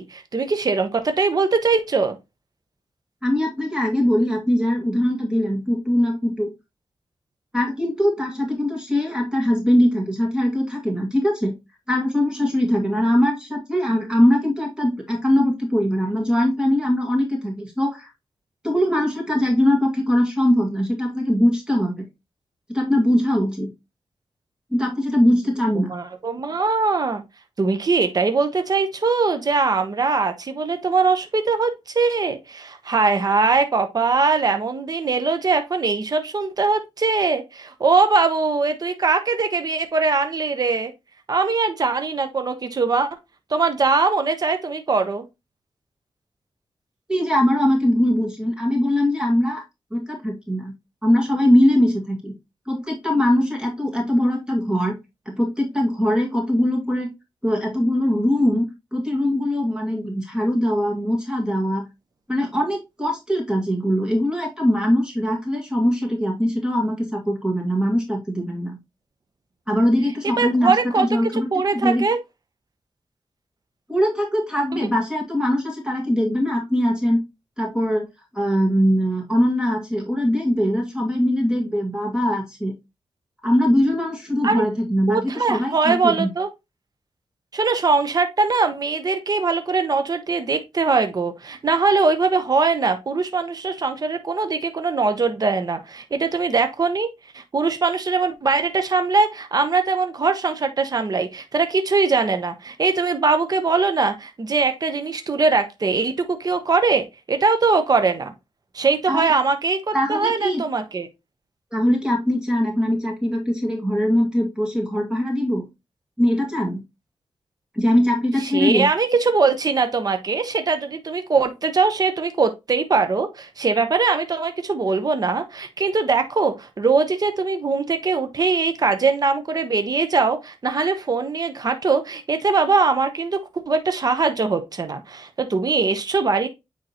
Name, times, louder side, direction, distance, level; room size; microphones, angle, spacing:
voice 1, 0.0-2.2 25.9-27.2 27.6-40.9 41.3-43.1 43.5-45.2 70.4-71.1 71.3-72.2 84.4-84.6 85.1-86.5 87.5-97.1 97.3-108.3 108.7-111.1 118.4-133.4 133.7-136.5, right 4 dB, 45° right, 1.0 m, -21 dB
voice 2, 3.2-6.5 7.5-11.5 11.9-18.1 18.6-22.0 22.7-23.7 24.7-25.9 47.1-49.6 49.9-50.7 51.0-52.3 52.7-55.0 55.3-57.1 57.4-61.9 62.3-68.8 69.7-72.0 73.9-77.2 77.6-78.1 78.3-82.7 83.4-86.3 109.1-109.3 109.9-110.6 111.7-115.7 116.2-116.8 117.7-118.9, equal, 10° right, 2.0 m, -21 dB
8.9 x 3.7 x 2.9 m
wide cardioid pair, 85°, 9 cm